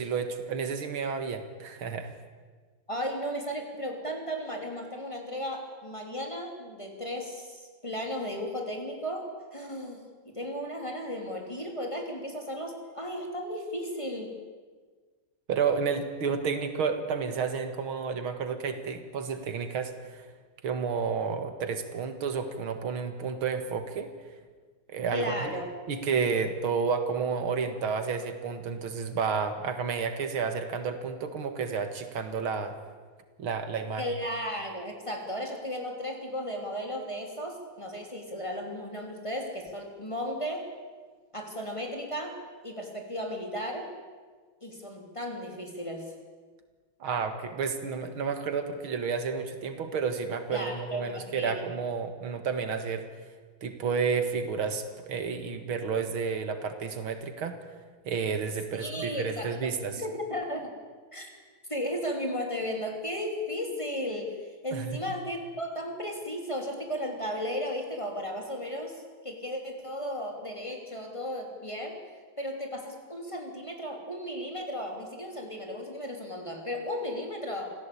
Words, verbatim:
Sí lo he hecho. En ese sí me va bien. Ay, no me sale, pero tan tan mal. Es más, tengo una entrega mañana de tres planos de dibujo técnico y tengo unas ganas de morir porque cada vez que empiezo a hacerlos, ay, es tan difícil. Pero en el dibujo técnico también se hacen como, yo me acuerdo que hay tipos de técnicas que como tres puntos o que uno pone un punto de enfoque, eh, algo Claro. así, y que todo va como orientado hacia ese punto, entonces va, a medida que se va acercando al punto, como que se va achicando la, la, la imagen. Claro, exacto. Ahora yo estoy viendo tres tipos de modelos de esos. No sé si serán los mismos nombres ustedes, que son monte, axonométrica y perspectiva militar. Y son tan difíciles. Ah, ok, pues no, me no me acuerdo porque yo lo vi hace mucho tiempo, pero sí me acuerdo más o Claro, menos que era imagino. como uno también hacer tipo de figuras eh, y verlo desde la parte isométrica, eh, desde pers- Sí, diferentes exacto. vistas. Sí, eso mismo estoy viendo. ¡Qué difícil! Encima que todo tan preciso. Yo estoy con el tablero, ¿viste? Como para más o menos que quede todo derecho, todo bien. Pero te pasas un centímetro, un milímetro, ni siquiera un centímetro, un centímetro es un montón, pero un milímetro.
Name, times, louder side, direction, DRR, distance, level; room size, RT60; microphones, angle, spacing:
voice 1, 0.0-2.1 15.5-20.3 20.6-24.1 24.9-25.5 25.9-32.8 33.4-34.1 47.0-53.1 53.6-57.6 58.1-60.0 64.7-65.0, right 5 dB, 85° right, 8 dB, 2.6 m, -31 dB
voice 2, 2.9-14.4 25.1-25.7 34.0-40.7 41.3-43.9 44.6-46.1 50.5-51.7 58.7-59.5 60.0-60.8 61.1-61.3 61.7-72.0 72.4-77.7, equal, 15° left, 2 dB, 3.3 m, -35 dB
26.0 x 16.5 x 8.6 m, 1.5 s
omnidirectional pair, 2.3 m